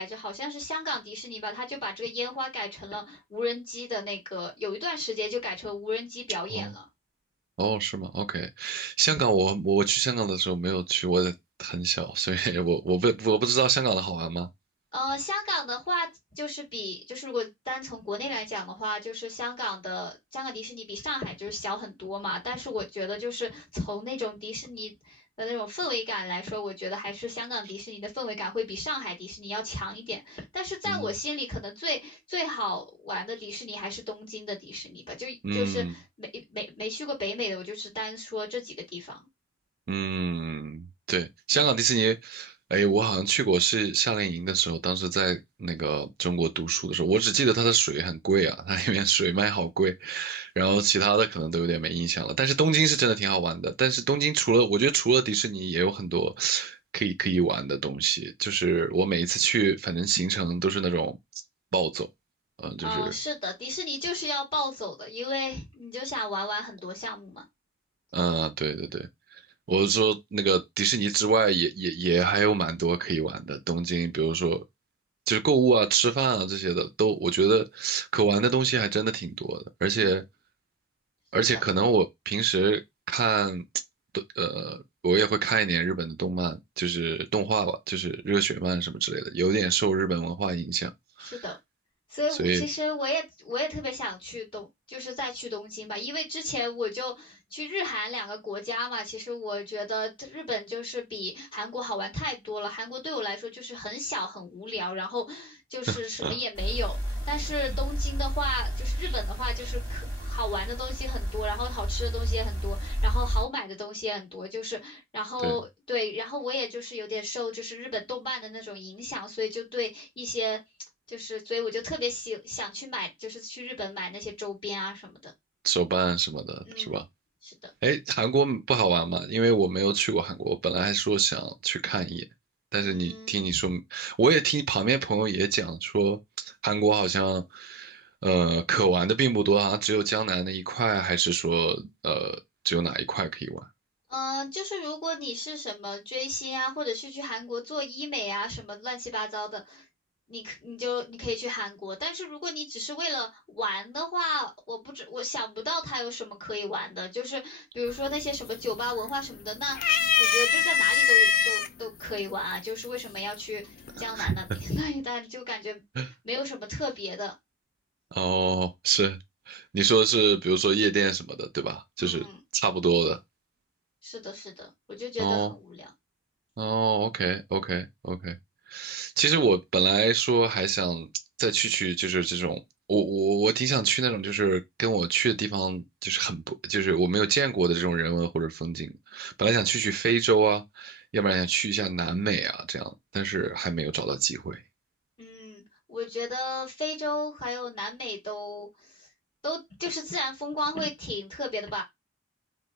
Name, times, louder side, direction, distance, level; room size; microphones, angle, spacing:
voice 1, 0.0-6.8 14.9-16.1 16.4-39.2 62.8-67.4 80.0-80.2 81.5-81.6 91.2-91.6 92.1-120.6 121.1-125.3 126.7-127.0 127.4-127.7 132.8-133.6 144.1-149.8 150.3-167.3 172.0-172.4 174.0-175.9 195.2-195.6 195.9-199.1 199.4-201.8, left 1 dB, 30° left, 1.7 m, -33 dB
voice 2, 7.6-11.3 11.6-14.5 30.9-31.1 35.4-35.9 39.9-61.2 61.7-62.1 62.6-63.1 68.1-69.1 69.7-74.6 75.3-80.2 81.3-82.8 83.1-83.6 84.1-90.9 91.2-91.4 92.4-92.6 105.9-106.4 115.4-115.6 125.6-127.0 127.8-132.2 132.7-142.4 142.6-143.6 164.1-164.4 166.0-166.1 168.1-169.2 169.5-172.3 172.5-173.2 175.2-175.5 176.6-178.4 178.7-181.1 181.4-182.6 182.9-194.6, right 5 dB, 55° right, 0.4 m, -25 dB
sound 1, 106.6-113.4, equal, 10° left, 1.6 m, -30 dB
sound 2, 157.9-158.3 158.6-159.3 159.7-161.7 162.5-162.6 163.9-164.3, left 8 dB, 50° left, 0.4 m, -22 dB
3.0 x 2.0 x 3.9 m
head